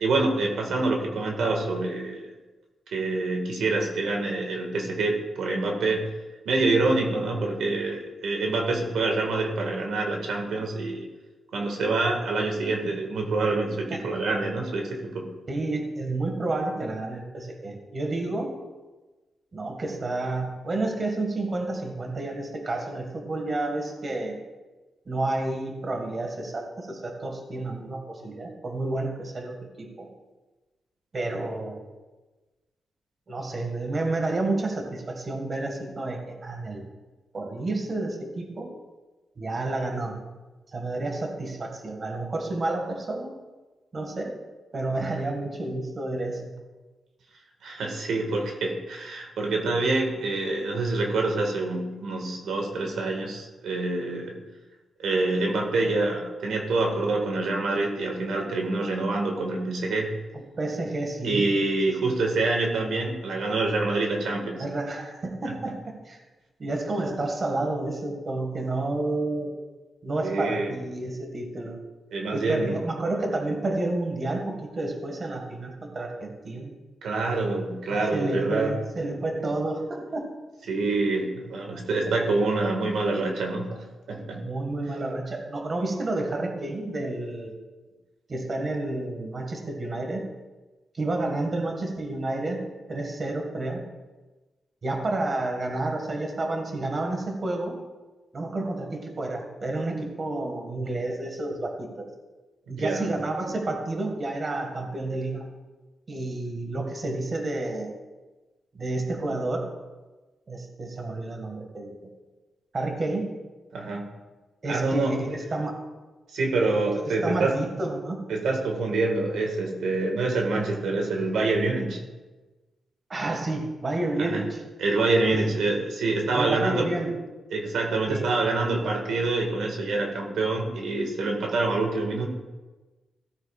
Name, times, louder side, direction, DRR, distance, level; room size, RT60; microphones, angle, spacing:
voice 1, 0.0-2.3 2.9-6.0 6.5-11.1 11.5-15.3 47.6-54.4 55.0-60.1 61.2-64.6 65.4-65.5 70.2-70.7 72.1-72.8 77.0-78.7 79.4-79.5 80.7-83.7 84.1-84.4 102.8-103.1 113.7-114.0 114.7-115.2 116.3-117.5 118.3-122.0 124.2-124.4 124.8-126.9 127.5-132.3, right 3 dB, 85° right, 1 dB, 1.8 m, -26 dB
voice 2, 15.5-18.6 19.5-24.4 25.1-30.1 31.1-31.8 33.3-36.9 37.3-38.7 39.4-40.2 40.7-43.4 43.9-44.4 44.7-46.5 60.6-61.5 62.0-62.2 64.6-66.2 66.6-69.5 70.0-71.8 72.3-76.8 77.9-80.3 84.4-87.6 88.3-90.3 90.9-93.8 94.8-97.8 98.3-102.1 102.7-105.5 106.1-107.9 108.7-109.7 110.5-112.1 112.7-113.3 114.6-115.8 117.0-118.2 123.1-124.6 125.3-125.8 126.3-127.2 128.1-128.3, right 2 dB, 35° right, 3 dB, 1.8 m, -30 dB
16.0 x 9.1 x 2.4 m, 1.2 s
cardioid pair, 120°, 0 cm